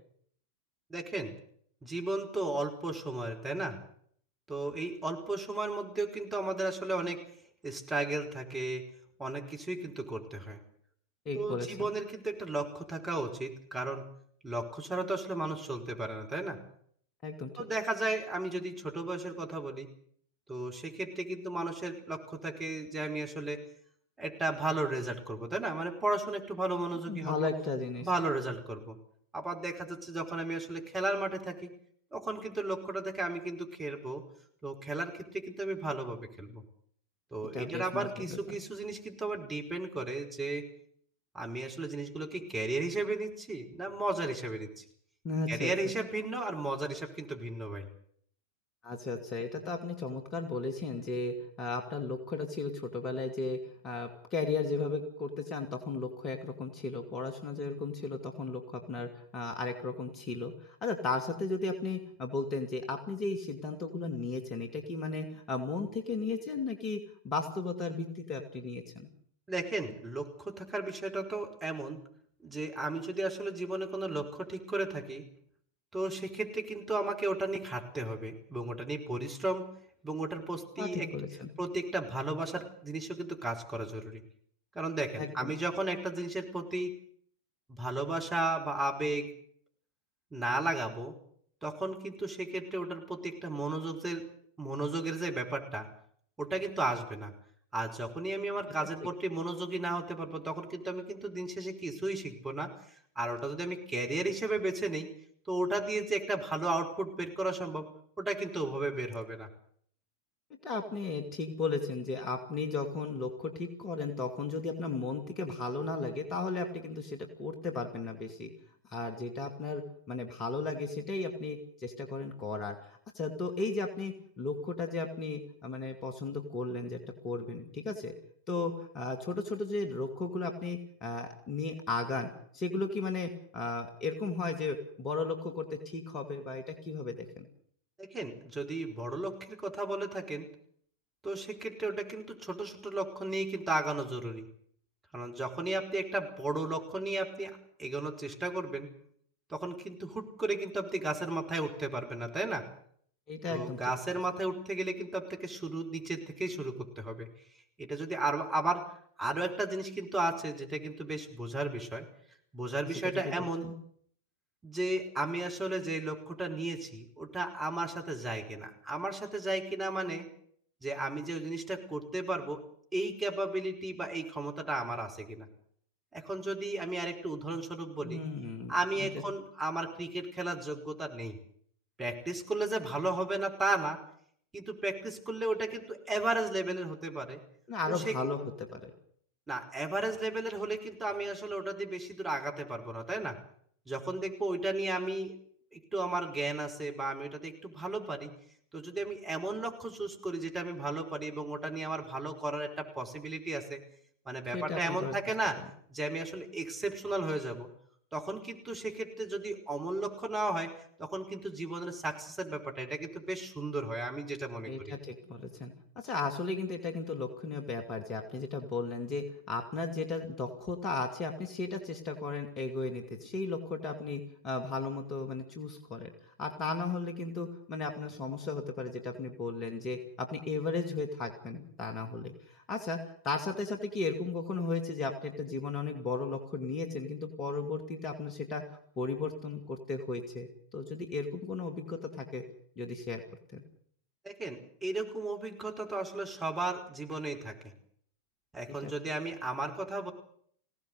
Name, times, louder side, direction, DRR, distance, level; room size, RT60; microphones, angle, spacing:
voice 1, 0.9-1.3 1.8-3.8 4.5-7.2 7.6-8.8 9.2-10.6 11.3-14.0 14.4-16.6 17.6-19.9 20.5-23.6 24.2-27.5 28.0-29.0 29.3-31.7 32.1-34.2 34.6-36.6 37.3-40.7 41.3-44.8 45.5-47.9 69.5-72.0 72.4-75.3 75.9-79.7 80.0-81.1 81.6-84.2 84.8-86.9 87.7-89.3 90.3-91.1 91.6-94.2 94.6-95.9 96.4-97.3 97.7-102.7 103.2-105.1 105.5-107.9 108.2-109.5 138.0-140.5 141.2-144.5 145.1-148.9 149.5-152.7 153.5-157.3 157.8-158.8 159.2-162.0 162.5-163.7 164.6-170.3 170.8-172.6 172.9-175.5 176.1-178.2 178.7-181.4 182.0-184.0 184.5-187.4 187.9-188.1 189.5-193.4 193.9-195.3 195.7-198.3 198.7-203.8 204.3-205.6 205.9-207.7 208.1-210.7 211.0-214.9 244.2-247.6 248.5-250.1, right 2 dB, 15° right, 2 dB, 5.2 m, -34 dB
voice 2, 11.2-11.8 17.2-17.5 27.1-28.1 37.5-38.4 45.2-45.7 48.8-53.6 53.8-69.1 80.8-81.5 85.2-85.5 99.0-99.1 110.6-118.5 118.9-128.1 128.5-137.5 153.3-153.8 163.0-163.7 178.0-178.7 179.0-179.2 187.7-188.9 204.5-205.2 214.7-226.1 226.4-238.6 239.0-242.4 242.8-243.2 243.5-243.6 248.8-248.9, left 3 dB, 30° left, 4 dB, 3.0 m, -35 dB
22.0 x 17.5 x 8.3 m, 0.62 s
figure-of-eight pair, 90°, 0 cm